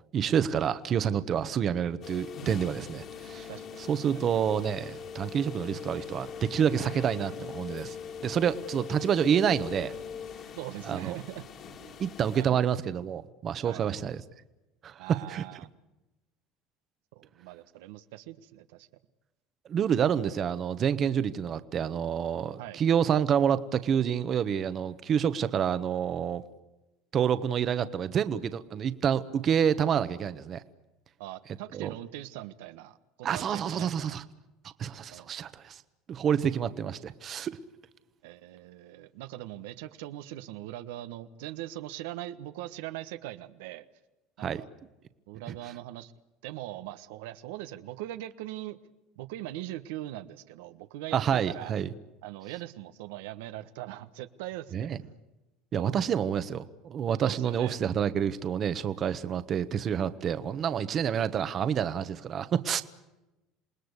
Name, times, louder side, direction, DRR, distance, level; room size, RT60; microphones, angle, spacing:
voice 1, 0.1-3.5 3.8-8.0 8.2-9.9 10.8-11.1 12.0-14.2 14.8-15.4 19.7-26.4 27.1-30.6 31.7-31.9 33.2-34.2 34.6-35.8 36.1-37.6 44.4-44.6 51.1-51.9 54.7-55.0 55.7-62.8, right 8 dB, 35° right, 13 dB, 1.2 m, -28 dB
sound 1, 2.0-12.4, left 6 dB, 40° left, 2.7 m, -41 dB
voice 2, 10.6-11.4 11.8-12.0 12.3-12.6 13.6-13.8 15.0-15.7 17.1-18.9 22.6-22.8 31.2-34.2 35.1-35.3 38.2-43.8 44.4-44.7 45.3-46.1 46.4-48.8 49.2-51.7 52.2-54.9 55.8-56.0 57.2-57.7, right 15 dB, 90° right, 10 dB, 1.3 m, -41 dB
28.0 x 19.5 x 8.3 m, 1.0 s
cardioid pair, 140°, 0 cm